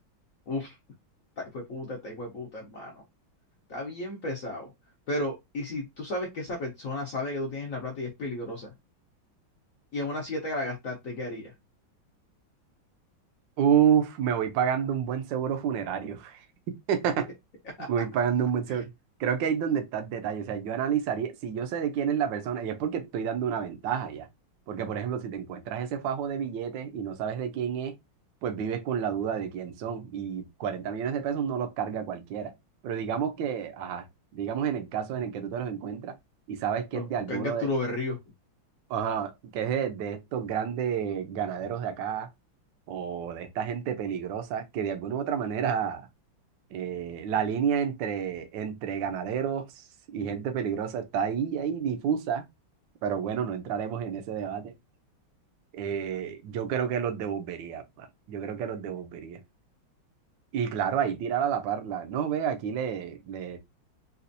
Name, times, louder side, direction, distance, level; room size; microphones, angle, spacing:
voice 1, 0.5-0.8 1.4-3.0 3.7-4.7 5.1-8.7 9.9-11.5 17.8-17.9 18.7-18.8 36.9-38.2, left 2 dB, 55° left, 1.0 m, -33 dB
voice 2, 13.6-16.4 16.9-17.3 17.9-18.9 19.2-24.3 24.7-27.9 28.4-32.5 32.8-34.1 34.3-36.1 36.5-37.7 38.9-42.3 42.9-46.1 46.7-52.4 53.0-54.7 55.7-59.4 60.5-63.6, right 8 dB, 70° right, 1.3 m, -30 dB
4.2 x 2.3 x 2.6 m
omnidirectional pair, 2.2 m